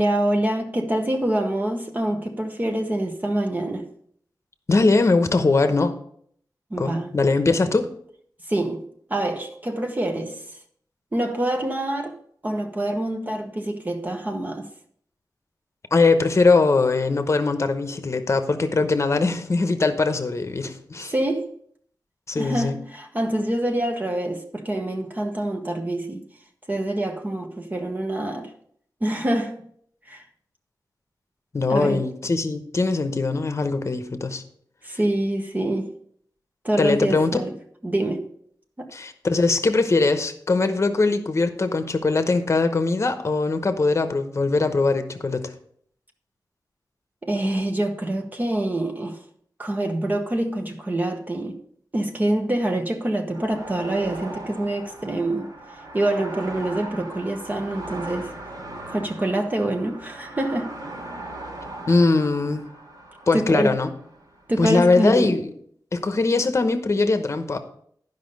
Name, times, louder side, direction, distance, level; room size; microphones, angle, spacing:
voice 1, 0.0-3.9 6.7-7.2 8.4-10.6 11.1-12.2 12.4-14.7 21.1-21.5 22.4-26.2 26.7-28.5 29.0-29.6 30.1-30.2 31.7-32.0 34.8-35.9 36.6-37.5 37.8-38.3 38.8-38.9 47.2-49.2 49.6-51.6 51.9-58.3 58.9-60.7 63.3-63.8 64.5-65.4, right 1 dB, 25° right, 1.0 m, -26 dB
voice 2, 4.7-5.9 6.8-7.9 15.9-21.1 22.3-22.8 31.5-34.4 36.8-37.4 38.9-45.5 61.9-62.7 63.3-63.9 64.6-65.5 65.9-67.6, left 3 dB, 40° left, 0.9 m, -21 dB
sound 1, 53.3-65.2, right 2 dB, 65° right, 2.5 m, -39 dB
11.5 x 5.5 x 5.3 m
wide cardioid pair, 120°, 7 cm